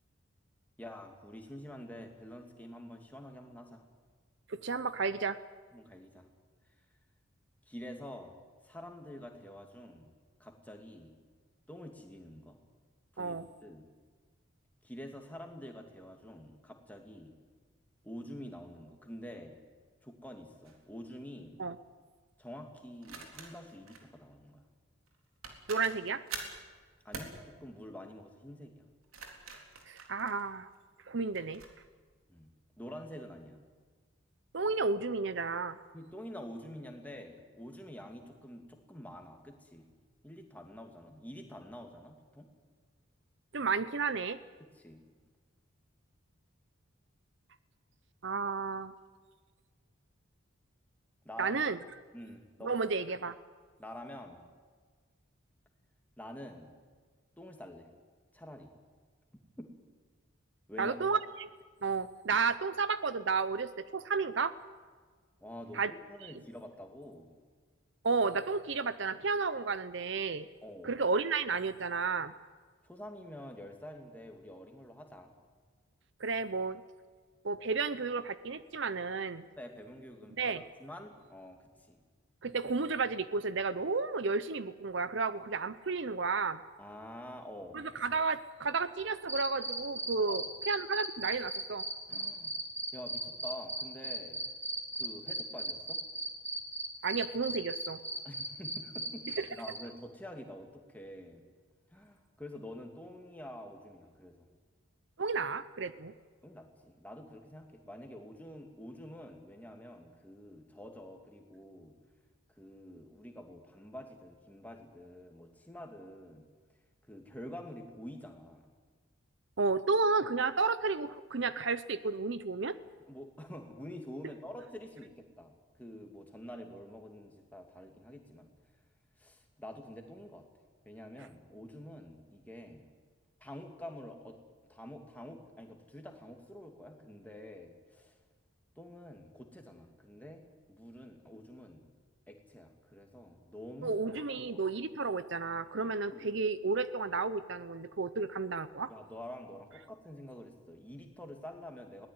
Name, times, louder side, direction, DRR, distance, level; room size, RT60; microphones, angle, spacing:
voice 1, 0.8-3.8 5.7-6.3 7.7-8.4 8.6-10.1 10.4-11.1 11.7-12.6 13.1-13.9 14.8-17.4 18.0-19.6 20.0-21.6 22.4-24.7 27.0-28.9 32.3-32.5 32.8-33.6 35.9-39.9 40.2-42.5 44.6-45.0 51.2-51.6 52.1-52.7 53.8-54.4 56.2-56.7 57.4-57.9 58.3-58.7 59.6-59.7 60.7-61.0 62.3-62.4 65.4-67.4 70.6-71.0 72.8-75.3 79.6-80.5 80.8-82.0 86.8-87.8 90.3-90.5 92.1-92.6 92.9-94.5 94.9-96.0 98.2-101.4 101.9-104.5 106.4-112.0 112.6-116.5 117.1-118.7 123.0-125.5 125.8-128.5 129.2-130.5 130.9-132.9 133.4-134.4 134.7-138.2 138.8-140.4 140.7-141.8 142.3-144.6 146.1-146.3 148.9-152.1, equal, 10° left, 3 dB, 2.5 m, -48 dB
voice 2, 4.5-5.4 13.2-13.4 21.6-21.7 25.7-26.2 29.9-30.7 31.1-31.6 34.5-35.8 43.5-44.4 48.2-48.9 51.4-51.8 52.6-53.4 60.8-61.2 61.8-64.5 65.7-65.9 66.2-66.3 68.0-70.5 70.8-72.3 76.2-76.8 77.4-79.4 80.4-80.6 82.4-86.6 87.7-91.8 97.0-98.0 99.4-99.5 105.2-106.1 119.6-122.8 143.8-148.9, right 4 dB, 60° right, 14 dB, 0.7 m, -32 dB
sound 1, 20.6-20.8 23.0-24.0 25.1-25.2 25.4-26.6 27.1-27.4 28.9-30.8 31.3-31.7, right 4 dB, 90° right, 3.8 m, -45 dB
sound 2, 89.3-99.4 99.6-99.8, right 2 dB, 10° right, 2.3 m, -36 dB
21.5 x 18.0 x 9.5 m, 1.5 s
head